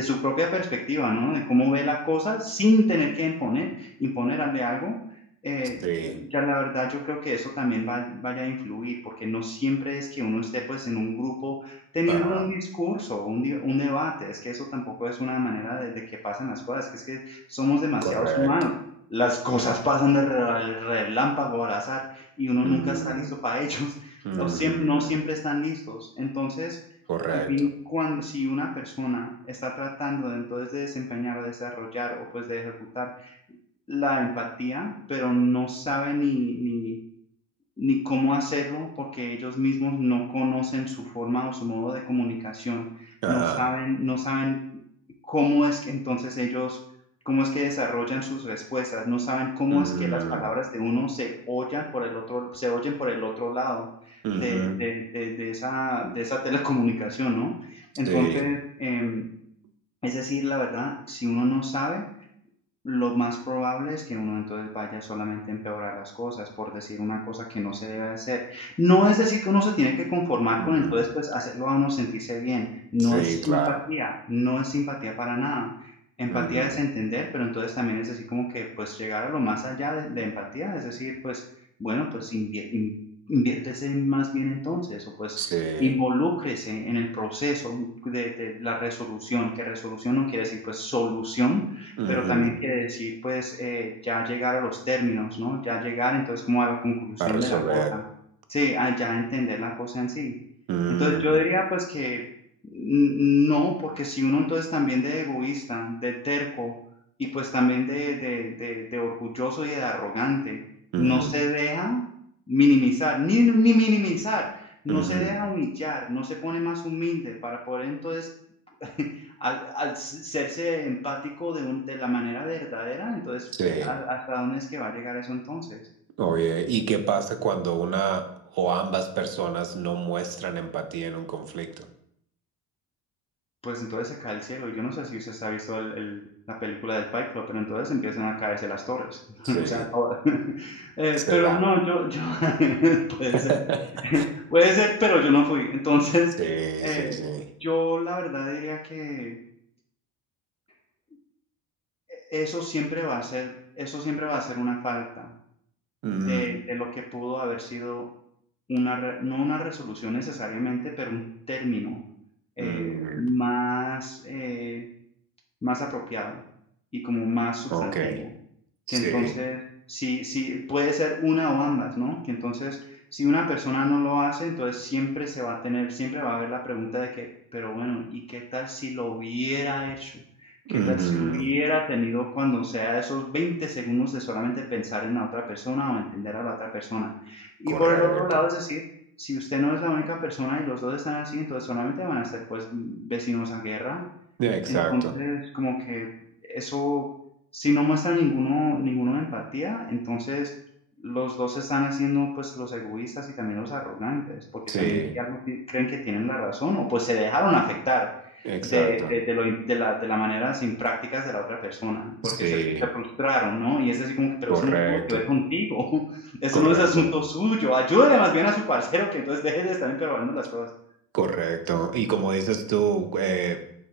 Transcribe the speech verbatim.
su propia perspectiva, ¿no? De cómo ve la cosa sin tener que imponer, imponerle algo. Eh, Sí, ya la verdad yo creo que eso también va, vaya a influir, porque no siempre es que uno esté pues en un grupo teniendo un ajá, discurso, un, di- un debate, es que eso tampoco es una manera de, de que pasen las cosas, que es que somos demasiados humanos. correcto. Las cosas pasan de re- relámpago al azar y uno nunca está Ujú, listo para ellos, o siempre, no ujú, siempre están listos. Entonces, al fin, correcto. cuando si una persona está tratando de entonces de desempeñar o desarrollar o pues de ejecutar la empatía, pero no sabe ni ni ni cómo hacerlo, porque ellos mismos no conocen su forma o su modo de comunicación, no Ajá, saben no saben cómo es que entonces ellos cómo es que desarrollan sus respuestas, no saben cómo es que las mm, palabras de uno se oyan por el otro se oyen por el otro lado de ujú, de de de esa de esa telecomunicación, ¿no? sí, Entonces, em, es decir, la verdad, si uno no sabe, lo más probable es que uno entonces vaya solamente a empeorar las cosas por decir una cosa que no se debe hacer. No es decir que uno se tiene que conformar con entonces, ujú, pues, hacerlo a uno sentirse bien. No es sí, claro, simpatía, no es simpatía para nada. Empatía es ujú, entender, pero entonces también es decir como que, pues, llegar a lo más allá de de empatía, es decir, pues, bueno, pues, invie in inviértese más bien entonces, o pues, sí, involúcrese en el proceso de de la resolución, que resolución no quiere decir, pues, solución, pero también ujú, quiere decir, pues, eh, ya llegar a los términos, ¿no? Ya llegar, entonces, como a la a conclusión de la resolver. cosa. Sí, a ya entender la cosa en sí. Entonces, yo Mm, diría, pues, que n no, porque si uno entonces también de egoísta, de terco y, pues, también de de de de orgulloso y de arrogante, no ujú, se deja minimizar, ni ni minimizar, no se ujú, deja humillar, no se pone más humilde para poder entonces al al s serse empático de un de la manera verdadera, entonces, ¿ha sí. hasta dónde es que va a llegar eso entonces? Oye, ¿y qué pasa cuando una o ambas personas no muestran empatía en un conflicto? Pues entonces se cae el cielo. Yo no sé si usted se ha visto el el la película del Fight Club, pero entonces empiezan a caerse las torres, o sea, Sí, todas. Eh, pero ¿será? no, yo yo puede ser, puede ser, pero yo no fui. Entonces, Sí, sí, eh, sí. yo la verdad diría que eso siempre va a ser eso siempre va a ser una falta de Mm, de lo que pudo haber sido una re no una resolución necesariamente, pero un término, eh, mm, más, eh, más apropiado y como más okey, sustantivo. Que sí, entonces, sí sí, puede ser una o ambas, ¿no? Que entonces, si una persona no lo hace, entonces siempre se va a tener siempre va a haber la pregunta de que, pero bueno, ¿y qué tal si lo hubiera hecho? ¿Qué tal si ujú, hubiera tenido cuando sea esos veinte segundos de solamente pensar en la otra persona o entender a la otra persona? Y por el otro lado, correcto. es decir, si usted no es la única persona y los dos están así, entonces solamente van a ser, pues, vecinos a guerra. Exacto. Entonces, como que eso, si no muestra ninguno ninguno empatía, entonces los dos están haciendo, pues, los egoístas y también los arrogantes, porque también Sí, si algo ti creen que tienen la razón o, pues, se dejaron afectar de exacto. de de lo im de la de la manera sin prácticas de la otra persona, porque se se Sí, frustraron, ¿no? Y es así como que, pero eso no tuvo que ver correcto, contigo, eso no es correcto, asunto suyo, ayúdele más bien a su parcero que entonces deje de estar empeorando las cosas. correcto. Y como dices tú, eh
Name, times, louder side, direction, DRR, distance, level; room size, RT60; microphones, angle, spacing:
voice 1, 0.0-5.0 5.4-18.7 19.1-26.8 27.3-33.4 33.9-37.0 37.8-44.6 45.3-46.8 47.3-59.3 60.0-62.0 62.8-81.4 81.8-82.9 83.3-85.4 85.8-98.0 98.5-100.3 101.0-102.2 102.7-106.7 107.2-110.6 111.0-112.0 112.5-118.3 118.8-123.5 123.8-125.8 133.6-143.5 144.0-144.2 144.5-146.3 146.8-147.3 147.6-149.4 152.1-155.3 156.1-158.0 158.7-161.2 161.5-162.0 162.6-164.9 165.6-166.4 166.9-168.3 168.9-169.6 169.9-177.3 177.5-180.1 180.4-180.5 180.9-188.8 189.2-194.0 194.7-196.1 196.5-197.1 197.5-200.5 201.0-212.5 212.9-220.7, left 2 dB, 15° left, -1 dB, 0.5 m, -27 dB
voice 2, 5.8-6.2 12.1-12.5 18.0-18.5 22.6-23.3 24.2-25.2 27.1-27.7 43.2-43.6 49.7-50.5 54.2-54.8 58.0-58.4 70.6-70.9 73.0-73.8 76.3-76.8 85.4-85.9 92.0-92.5 97.2-97.9 100.7-101.4 110.9-111.3 114.9-115.4 123.5-123.9 126.2-131.9 139.4-139.9 141.3-141.6 143.3-143.8 144.1-144.2 146.4-147.4 156.0-156.5 162.6-163.2 167.7-168.2 168.9-169.4 180.7-181.5 187.7-188.2 194.4-195.1 204.7-205.1 208.4-209.1 212.2-212.9 214.5-215.2 216.5-217.1 221.1-223.6, right 7 dB, 55° right, 8 dB, 0.6 m, -27 dB
4.4 x 2.1 x 3.9 m, 0.69 s
supercardioid pair, 70°, 43 cm